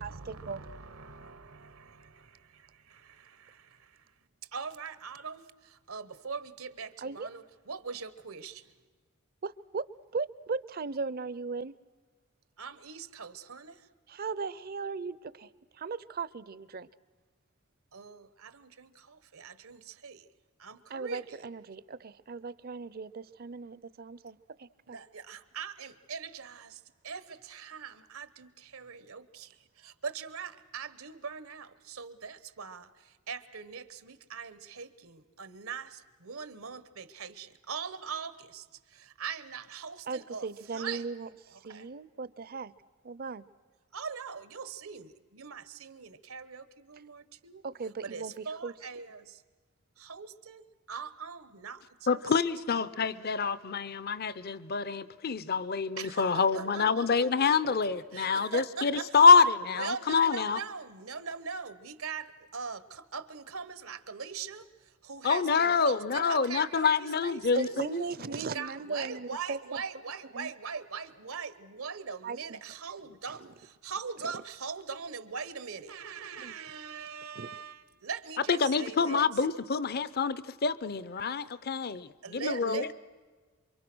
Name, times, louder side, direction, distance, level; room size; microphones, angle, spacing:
voice 1, 0.0-4.1 4.5-8.7 12.6-13.9 17.9-20.3 20.6-21.4 24.9-41.1 41.5-41.9 43.9-47.6 48.0-49.4 50.0-52.2 52.7-52.9 56.0-57.5 58.1-59.2 59.8-67.7 68.2-79.5 82.2-82.9, right 5 dB, 80° right, 1.3 m, -42 dB
voice 2, 9.4-9.9 10.1-11.7 14.1-15.5 15.7-16.9 20.9-25.0 40.1-42.7 43.0-43.5 47.6-48.7 67.5-69.6 70.3-70.5 72.2-72.6 74.2-74.3 76.4-76.5 77.4-77.5, right 4 dB, 45° right, 0.6 m, -37 dB
voice 3, 52.1-60.6 65.2-68.0 78.5-82.9, left 5 dB, 45° left, 0.6 m, -26 dB
27.5 x 24.0 x 6.2 m
head